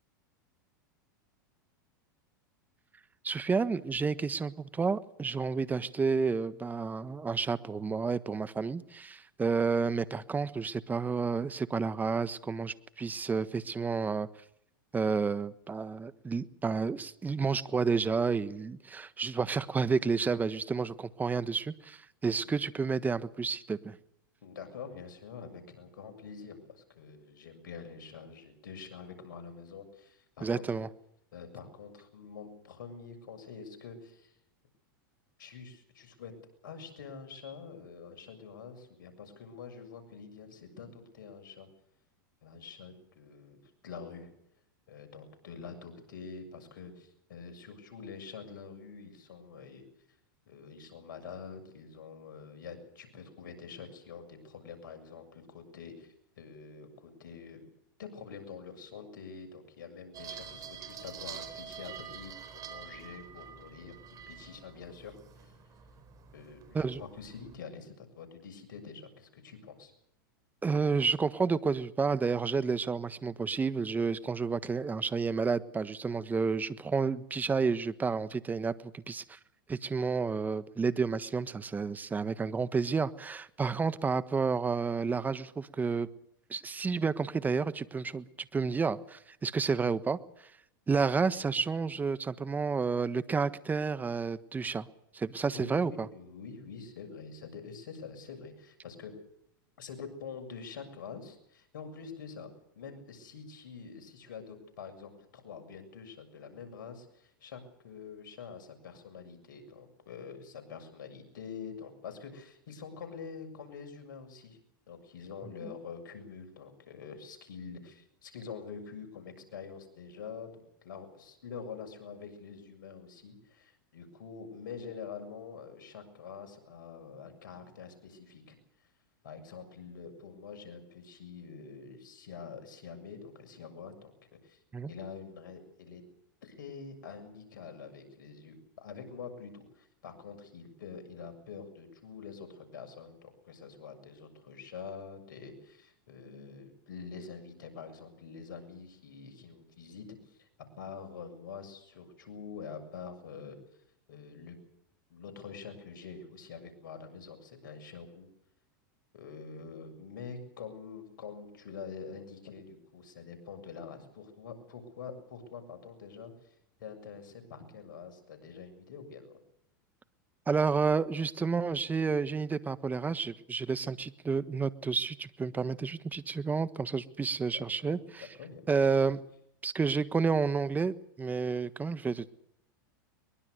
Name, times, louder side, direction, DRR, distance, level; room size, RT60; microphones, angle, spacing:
voice 1, 3.2-14.3 14.9-24.0 30.4-30.9 66.7-67.0 70.6-79.4 79.7-86.1 86.5-88.2 88.5-90.2 90.9-94.9 95.1-96.1 134.7-134.9 170.5-178.2 178.7-179.2 179.6-182.3, right 5 dB, 15° right, 14 dB, 1.4 m, -30 dB
voice 2, 24.4-30.8 31.3-34.3 35.4-36.3 36.6-41.7 42.4-44.3 44.9-49.8 50.5-57.7 58.0-65.2 65.4-65.5 66.3-69.9 95.5-99.1 99.8-102.5 102.8-114.6 114.9-128.6 129.2-134.6 134.9-136.0 136.4-150.5 150.8-153.6 154.1-154.6 155.1-158.3 159.1-166.5 166.8-169.4 177.5-178.6 179.0-179.2, left 6 dB, 75° left, 7 dB, 7.1 m, -46 dB
sound 1, 60.1-67.6, right 8 dB, 35° right, 4.5 m, -47 dB
23.0 x 22.0 x 6.7 m, 0.75 s
hypercardioid pair, 105°, 11 cm